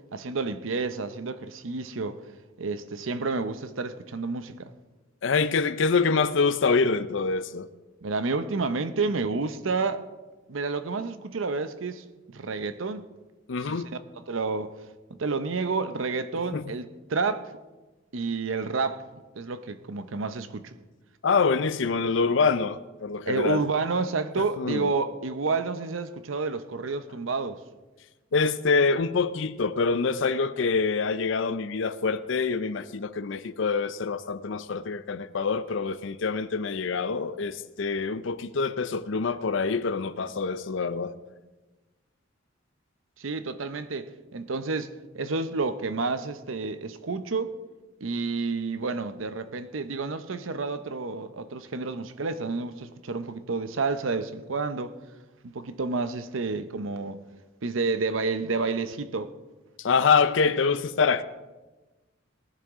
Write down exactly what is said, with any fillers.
haciendo limpieza, haciendo ejercicio, este, siempre me gusta estar escuchando música. Ay, ¿qué, qué es lo que más te gusta oír dentro de eso? Mira, a mí últimamente me gusta, mira, lo que más escucho la verdad es que es reggaetón, sí, sí, Ujú. no, no te lo, no te lo niego, el reggaetón, el trap y el rap es lo que como que más escucho. Ah, buenísimo, en lo urbano, por lo Eh, general. urbano, exacto, Ujú. digo, igual no sé si has escuchado de los corridos tumbados. Este, un poquito, pero no es algo que ha llegado a mi vida fuerte. Yo me imagino que en México debe ser bastante más fuerte que acá en Ecuador, pero definitivamente me ha llegado. Este, un poquito de Peso Pluma por ahí, pero no paso de eso, la verdad. Sí, totalmente. Entonces, eso es lo que más este, escucho y bueno, de repente, digo, no estoy cerrado a, otro- a otros géneros musicales, también me gusta escuchar un poquito de salsa de vez en cuando, un poquito más este, como, pues de, de, baile- de bailecito. Ajá, ok, te gusta estar acá.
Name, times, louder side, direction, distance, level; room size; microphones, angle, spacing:
voice 1, 0.1-2.2 2.6-4.7 8.0-10.0 10.5-12.0 12.3-13.1 13.6-13.9 14.3-14.7 15.1-17.5 18.1-19.0 19.4-20.7 23.3-27.6 43.2-47.5 48.0-54.9 55.4-57.2 57.6-59.3, right 4 dB, 70° right, 0.7 m, -30 dB
voice 2, 5.2-7.7 13.5-13.9 16.5-16.6 21.2-23.6 24.4-24.9 28.3-41.1 59.8-61.2, left 4 dB, 65° left, 0.5 m, -25 dB
18.5 x 11.0 x 3.6 m
head